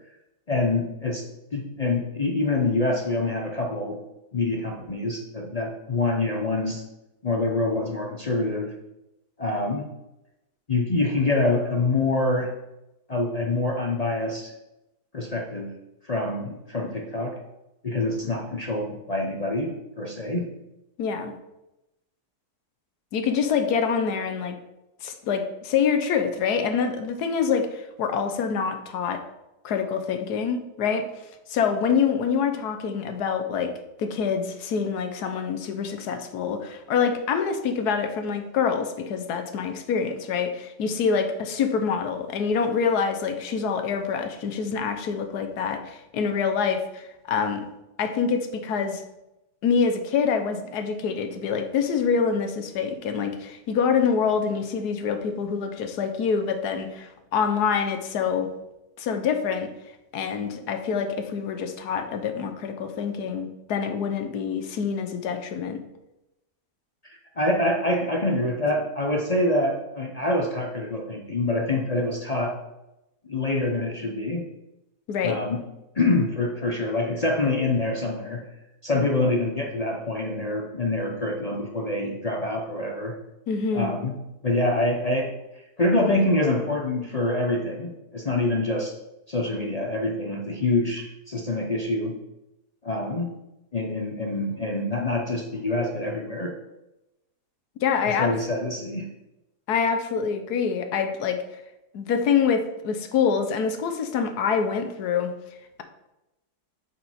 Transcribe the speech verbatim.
And it's and even in the U S we only have a couple media companies that, that one, you know, one's more liberal, one's more conservative. Um, you you can get a, a more a, a more unbiased perspective from from TikTok because it's not controlled by anybody per se. Yeah. You could just like get on there and like like say your truth, right? And the the thing is, like, we're also not taught critical thinking, right? So when you when you are talking about like the kids seeing like someone super successful, or like I'm gonna speak about it from like girls because that's my experience, right? You see like a supermodel and you don't realize like she's all airbrushed and she doesn't actually look like that in real life. Um, I think it's because me as a kid, I wasn't educated to be like, this is real and this is fake. And like you go out in the world and you see these real people who look just like you, but then online it's so so different. And I feel like if we were just taught a bit more critical thinking, then it wouldn't be seen as a detriment. I, I, I can agree with that. I would say that, I mean, I was taught critical thinking, but I think that it was taught later than it should be. Right. Um, for, for sure. Like, it's definitely in there somewhere. Some people don't even get to that point in their in their curriculum before they drop out or whatever. Mm-hmm. Um, but yeah, I, I critical thinking is important for everything. It's not even just social media, everything. It's a huge systemic issue um, in, in, in, in not, not just the U S, but everywhere. Yeah, I, abs- sad to see. I absolutely agree. I like the thing with, with schools and the school system I went through,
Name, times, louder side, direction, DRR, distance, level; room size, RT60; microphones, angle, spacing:
voice 1, 0.5-1.2 1.5-4.0 4.3-6.8 7.2-8.7 9.4-9.8 10.7-12.5 13.1-14.5 15.1-15.7 16.0-17.3 17.8-20.5 67.4-72.6 73.2-74.5 75.2-75.6 75.9-78.5 78.8-83.2 83.7-84.1 84.4-85.4 85.8-88.9 89.3-92.2 92.8-93.3 93.7-96.6 98.0-99.1, left 2 dB, 45° left, 1 dB, 0.5 m, -26 dB
voice 2, 21.0-21.3 23.1-24.6 25.0-29.2 29.6-31.1 31.5-33.7 34.0-47.7 48.0-49.0 49.6-58.5 59.0-59.7 60.1-65.8 75.1-75.4 83.5-84.1 97.8-98.3 99.7-101.4 101.9-105.3, left 6 dB, 70° left, 7 dB, 1.3 m, -26 dB
8.1 x 4.7 x 4.1 m, 0.93 s
omnidirectional pair, 1.8 m